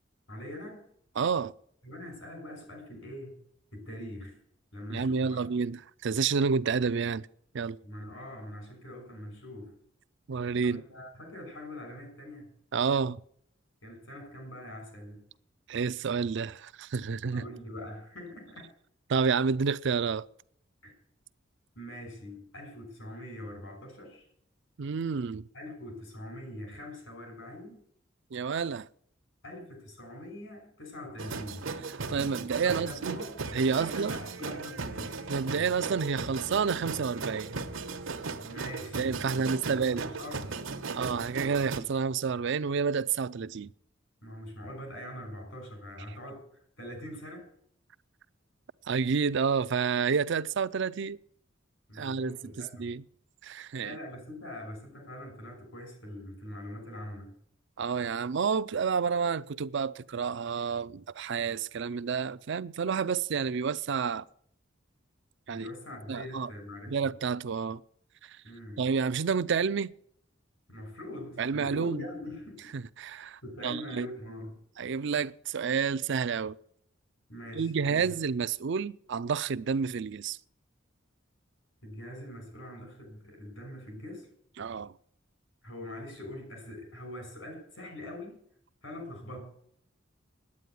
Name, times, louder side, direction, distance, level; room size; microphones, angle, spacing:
voice 1, 0.3-0.8 1.8-3.4 3.7-4.4 4.7-5.4 7.8-9.8 10.6-12.5 13.8-15.3 17.3-18.7 20.8-20.9 21.8-24.3 25.5-27.8 29.4-31.7 32.2-33.4 33.7-35.3 38.4-40.7 44.2-46.4 46.8-47.5 51.9-53.0 53.8-57.3 65.5-67.1 68.4-68.9 70.7-72.7 73.4-74.6 77.3-78.1 81.8-84.3 85.6-88.4 88.8-89.5, left 1 dB, 80° left, 5.8 m, -43 dB
voice 2, 1.2-1.5 4.9-7.3 7.5-7.8 10.3-10.8 12.7-13.2 15.7-17.4 19.1-20.3 24.8-25.5 28.3-28.9 32.1-33.2 33.5-34.1 35.3-37.6 39.0-40.0 40.9-43.7 48.9-51.2 52.0-53.0 53.4-54.0 57.8-64.2 65.5-65.7 66.1-66.5 66.9-67.8 68.2-68.4 68.8-69.9 71.4-72.0 72.7-74.1 74.8-76.6 77.5-80.4 84.6-84.9, right 5 dB, 65° right, 0.5 m, -29 dB
sound 1, 31.2-41.8, right 4 dB, 85° right, 1.1 m, -37 dB
9.7 x 9.2 x 9.3 m
head